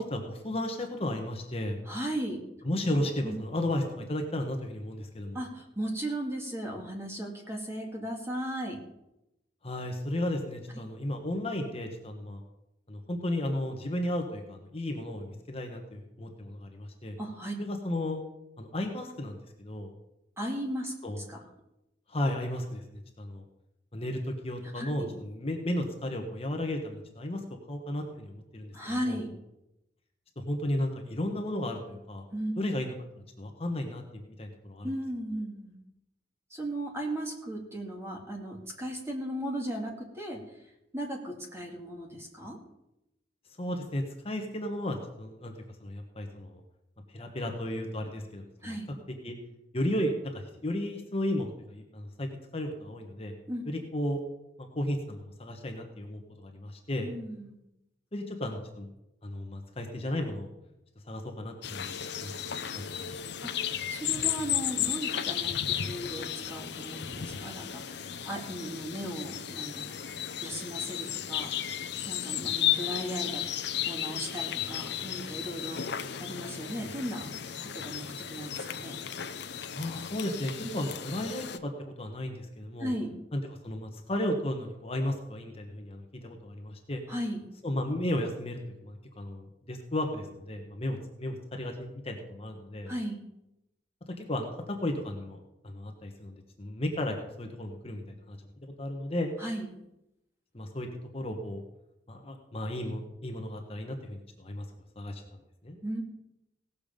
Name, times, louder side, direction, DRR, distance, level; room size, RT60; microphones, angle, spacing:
voice 1, 0.0-1.8 2.6-5.4 9.6-12.4 12.9-17.1 17.6-18.2 18.6-19.9 21.0-21.2 22.1-23.4 23.9-27.4 27.7-28.7 29.0-29.2 30.4-32.2 32.6-34.9 43.6-45.5 45.8-46.6 47.1-48.8 49.2-49.3 49.7-53.3 53.7-54.2 54.6-57.1 58.1-58.9 59.2-60.5 61.1-61.9 62.2-63.1 63.4-63.5 79.8-81.7 82.0-82.9 83.3-87.0 87.6-92.9 94.1-95.4 95.6-98.4 98.8-99.3 100.5-100.9 101.1-101.6 102.1-104.6 105.0-105.2 105.6-105.8, left 1 dB, 35° left, 3 dB, 1.2 m, -34 dB
voice 2, 1.9-2.4 3.2-3.4 5.3-8.8 17.2-17.6 20.4-20.9 21.3-21.4 24.7-25.1 28.7-29.4 32.3-32.5 34.8-35.7 36.5-40.4 40.9-42.6 48.6-48.9 53.5-53.6 57.0-57.5 63.4-69.9 70.4-71.5 72.1-73.4 73.9-75.8 76.2-77.3 77.6-79.0 82.8-83.2 87.1-87.4 92.9-93.2 99.4-99.7 105.8-106.0, right 1 dB, 15° right, 0 dB, 2.2 m, -36 dB
sound 1, 61.6-81.6, left 10 dB, 65° left, 0.7 m, -34 dB
17.0 x 7.0 x 5.2 m, 0.89 s
head